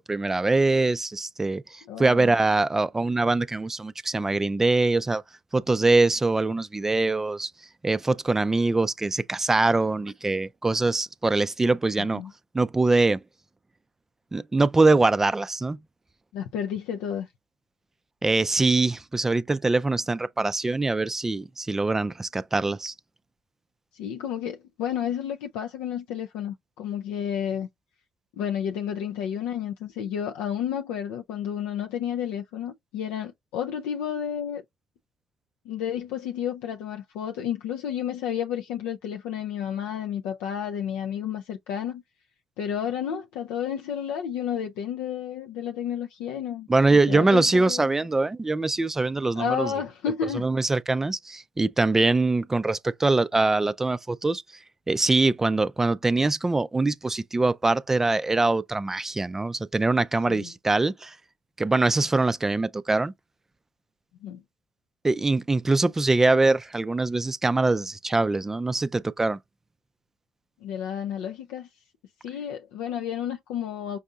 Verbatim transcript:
primera vez, este, fui a ver a, a- a una banda que me gusta mucho que se llama Green Day, o sea, fotos de eso, algunos videos, eh, fotos con amigos que se casaron y que cosas por el estilo, pues ya no, no pude, no pude guardarlas, ¿no? Las perdiste todas. Eh, sí, pues ahorita el teléfono está en reparación y a ver si, si logran rescatarlas. Sí, como que, bueno, eso es lo que pasa con los teléfonos. Como que, bueno, yo tengo treinta y un años, entonces yo aún me acuerdo cuando uno no tenía teléfono y eran otro tipo de, de dispositivos para tomar fotos. Incluso yo me sabía, por ejemplo, el teléfono de mi mamá, de mi papá, de mis amigos más cercanos, pero ahora no, está todo en el celular y uno depende de, de la tecnología y no, Bueno, no yo, se yo da me lo cuenta sigo que... sabiendo, ¿eh? Yo me sigo sabiendo los números de, Ah, de personas muy cercanas y también con respecto a la, a la toma de fotos, eh, sí, cuando, cuando tenías como un dispositivo aparte era, era otra magia, ¿no? O sea, tener una cámara sí. digital, que bueno, esas fueron las que a mí me tocaron. Ujú. E in- incluso pues llegué a ver algunas veces cámaras desechables, ¿no? No sé si te tocaron. De las analógicas, sí, bueno, habían unas como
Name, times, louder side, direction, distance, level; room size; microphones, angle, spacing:
voice 1, 0.0-5.2 5.5-7.5 7.8-12.2 12.5-13.2 14.3-15.8 18.2-22.9 46.7-49.7 50.3-54.4 54.9-61.2 61.6-63.1 65.0-69.4, right 3 dB, 20° right, 0.3 m, -23 dB
voice 2, 1.9-2.3 12.0-12.3 16.3-17.3 23.9-27.7 28.3-34.6 35.7-42.0 42.6-47.9 49.4-50.5 60.3-60.5 64.2-64.4 70.6-71.7 72.2-74.0, left 9 dB, 75° left, 0.4 m, -31 dB
5.4 x 2.5 x 2.4 m
hypercardioid pair, 60°, 2 cm